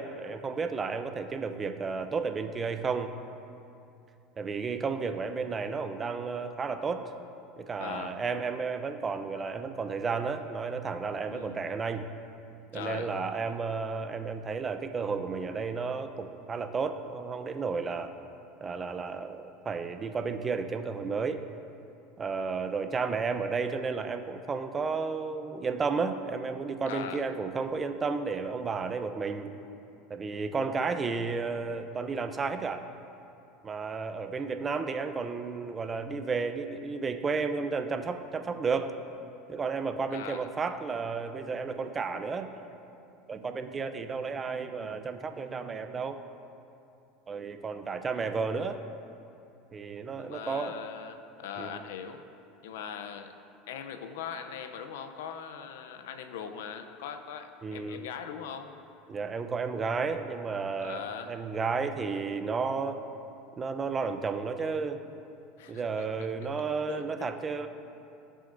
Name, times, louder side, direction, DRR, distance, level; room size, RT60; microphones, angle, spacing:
voice 1, 0.0-3.1 4.4-7.1 7.6-12.0 12.7-18.1 18.6-21.4 22.2-29.5 30.1-32.8 33.6-39.0 39.5-42.5 43.3-46.2 47.3-48.8 49.7-50.8 51.6-51.8 57.6-58.0 59.1-63.0 63.6-65.0 65.7-67.7, right 4 dB, 25° right, 8 dB, 0.5 m, -32 dB
voice 2, 7.8-8.2 11.3-11.6 12.7-13.1 26.9-27.2 40.1-40.5 50.2-52.2 52.6-53.3 53.7-58.7 60.8-61.3 65.6-66.3 66.9-67.3, left 7 dB, 85° left, 8 dB, 0.6 m, -40 dB
15.5 x 6.3 x 2.6 m, 2.7 s
supercardioid pair, 115°, 0 cm